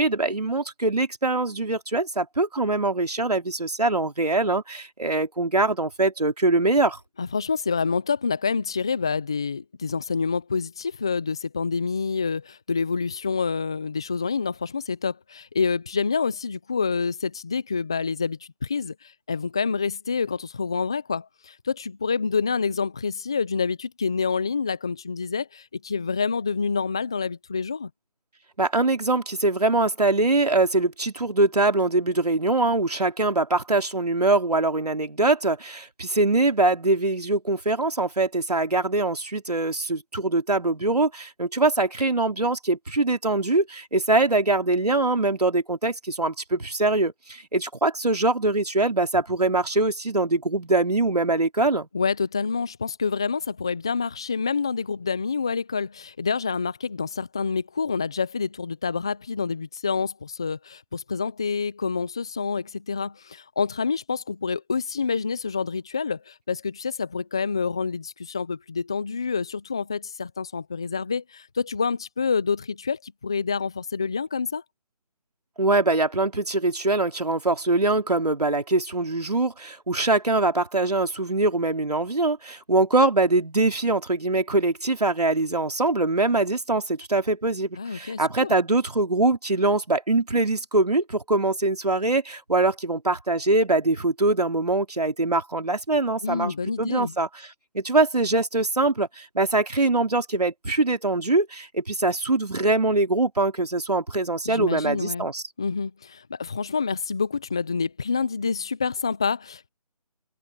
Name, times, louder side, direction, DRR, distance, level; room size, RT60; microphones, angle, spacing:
voice 1, 0.0-7.0 28.6-51.9 75.6-97.5 97.7-105.4, right 2 dB, 80° right, 3.2 m, -23 dB
voice 2, 7.2-27.9 51.9-74.6 87.8-88.5 96.2-97.1 104.5-105.3 105.6-109.7, left 5 dB, 10° left, 0.4 m, -27 dB
open air
figure-of-eight pair, 155°, 20 cm